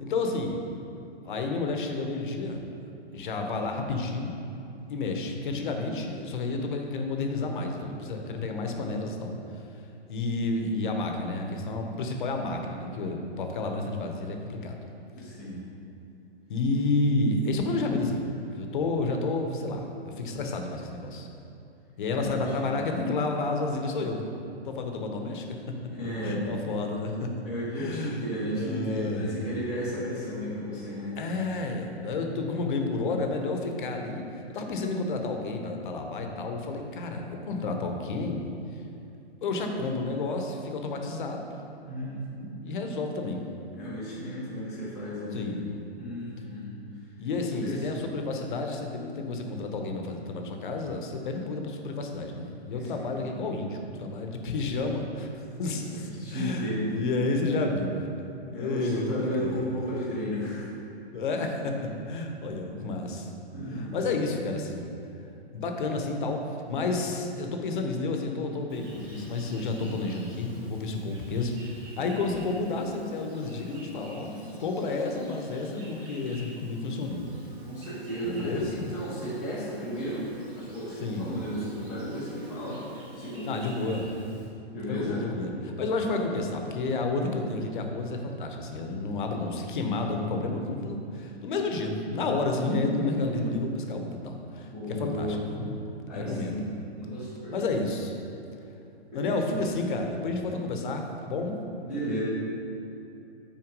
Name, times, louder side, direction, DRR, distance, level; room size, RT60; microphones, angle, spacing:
voice 1, 0.0-0.6 1.2-2.7 3.1-4.3 4.9-9.6 10.1-14.8 16.5-18.3 18.6-21.3 22.0-24.2 24.6-25.8 26.2-27.4 27.8-28.2 28.5-29.3 31.2-38.5 39.4-41.4 42.6-43.4 45.3-45.8 47.2-58.0 58.5-59.7 61.1-63.3 63.7-64.9 65.5-71.5 72.0-77.3 78.2-78.9 81.0-81.3 83.4-84.1 84.8-95.7 96.1-96.6 97.5-98.1 99.1-101.6, left 3 dB, 50° left, 3 dB, 0.8 m, -30 dB
voice 2, 15.1-15.6 22.1-22.8 25.9-26.5 27.4-31.2 32.2-32.4 41.8-42.5 43.7-45.6 45.9-46.7 47.5-47.8 52.7-53.2 55.9-56.9 58.5-60.7 61.3-61.5 63.5-64.0 77.6-80.3 80.5-82.8 83.1-84.1 84.7-85.2 94.4-95.4 96.1-96.7 97.0-97.7 99.1-99.6 101.8-102.2, equal, 5° right, -15 dB, 0.4 m, -34 dB
Insect, 68.7-84.5, equal, 25° right, 1.6 m, -49 dB
5.9 x 4.3 x 5.2 m, 2.8 s
hypercardioid pair, 160°, 32 cm